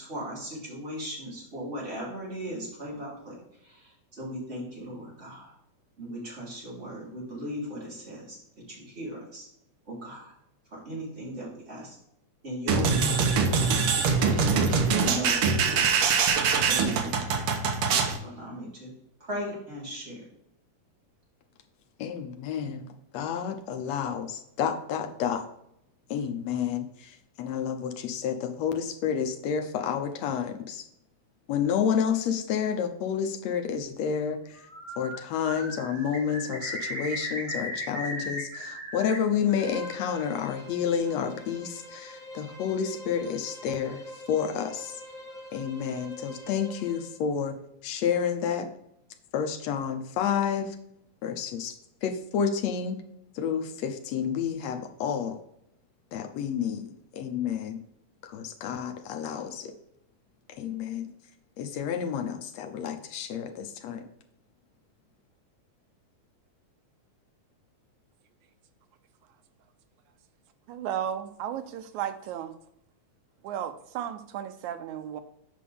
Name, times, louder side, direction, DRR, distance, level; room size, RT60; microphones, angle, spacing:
voice 1, 0.0-5.5 6.0-8.4 8.7-9.4 9.9-10.3 10.7-11.9 12.4-13.2 14.2-14.7 15.0-16.0 16.7-18.9 19.2-20.2, equal, 20° right, -5 dB, 3.3 m, -38 dB
sound 1, 12.7-18.2, right 5 dB, 65° right, 1.6 m, -23 dB
voice 2, 22.0-22.9 23.1-25.4 26.1-26.9 27.4-30.8 31.5-34.4 35.0-44.0 44.3-44.9 45.5-47.5 47.8-48.7 49.3-50.7 51.2-51.8 52.0-53.0 53.4-55.3 56.1-57.8 58.3-59.7 60.6-61.1 61.6-64.0, left 7 dB, 70° left, 6 dB, 1.9 m, -30 dB
Bird, 34.6-35.2 35.4-39.2 39.5-40.3, equal, 45° right, 3.3 m, -37 dB
Bowed string instrument, 39.5-47.2, left 1 dB, ahead, 2.7 m, -44 dB
voice 3, 70.7-72.6 73.4-75.2, right 10 dB, 85° right, 9 dB, 2.1 m, -34 dB
8.5 x 5.6 x 3.5 m, 0.74 s
omnidirectional pair, 3.3 m